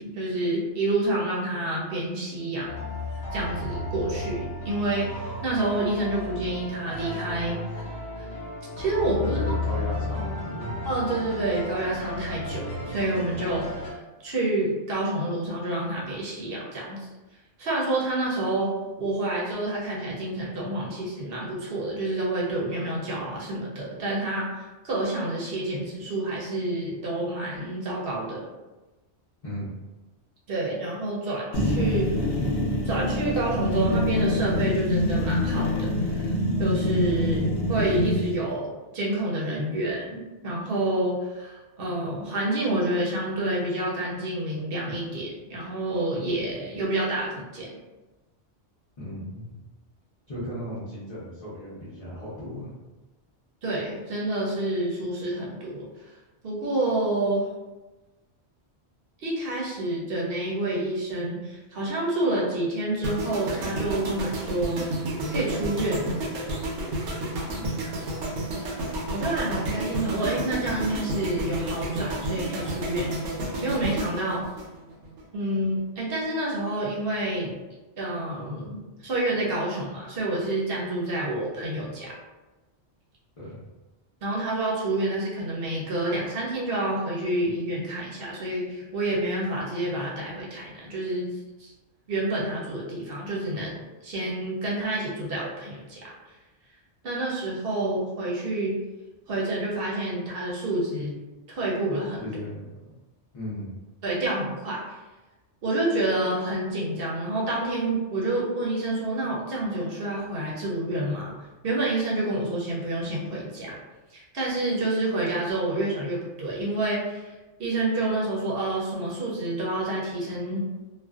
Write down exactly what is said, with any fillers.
就是一路上让他边吸氧这样子过去，因为那时候医生就不建议他离开。其实我不是高压舱。哦，对对对，高压舱太久，所以我们就去高雄的路上就让他边吸氧这样子。虽然说他那时候我回来之后，他看起来精神状况其实蛮不错的，就是会对我喵喵叫啊什么的，但是他各项的血检指数还是都蛮糟糕的。嗯。对，然后转去转去高雄之后，那边的设备就真的蛮好的，就是会一直有监控的人员，然后呃环境我觉得相对比较干净明亮一点，然后也有比较大的空间。嗯，就跟那种急诊的收院比起来好多了。对，真的是舒适很多。不过一开始的那一位医生，好像住了几天之后，他就跟我说可以出院。我就还蛮开心的，我哎，那这样应该是有好转，所以可以出院。结果没想到，嗯，哎，但是那时候因为嗯，兽医院在高雄嘛，所以我是暂住在我朋友家。对。然后他说要出院，但是可能每隔两三天就要回去医院看一下，所以我也没办法直接把他带回台南，就是原本他住的地方，就只能先跟他一起住在我朋友家。那那时候回去回诊就发现他的数值退步了很多，嗯，对，掉很快。我就觉得很紧张，然后当天我就问医生说：“那这样子有需要回来住院吗？”原本医生就跟我说先不用，先回家。但是就是回家之后，我越想越不对，因为医生就那时候说，呃，什么数值都要再提升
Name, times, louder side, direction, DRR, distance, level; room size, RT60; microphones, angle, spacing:
voice 1, 0.0-2.8 3.3-7.6 8.2-8.3 8.8-9.5 10.8-17.0 17.6-18.7 19.0-28.5 30.5-32.4 32.8-47.7 53.6-55.9 56.4-57.5 59.2-64.8 65.3-66.2 69.1-73.3 73.6-74.5 75.3-77.6 78.0-82.1 84.2-91.7 92.1-96.1 97.0-98.8 99.3-101.1 101.5-102.2 104.0-104.9 105.6-111.3 111.6-113.8 114.1-117.3 117.6-120.7, right 1 dB, 60° right, -4 dB, 0.8 m, -28 dB
sound 1, 2.6-13.9, left 2 dB, 80° left, 1.1 m, -33 dB
voice 2, 9.2-10.8 29.4-29.7 49.0-49.6 50.3-52.7 67.6-67.9 83.4-83.7 102.2-102.7 103.3-103.7, equal, 35° left, -11 dB, 0.7 m, -36 dB
sound 2, 31.5-38.3, left 1 dB, 65° left, 0.8 m, -25 dB
sound 3, 63.0-75.2 75.5-75.8, right 1 dB, 90° right, 0.9 m, -31 dB
2.5 x 2.2 x 2.3 m, 1.1 s
omnidirectional pair, 1.2 m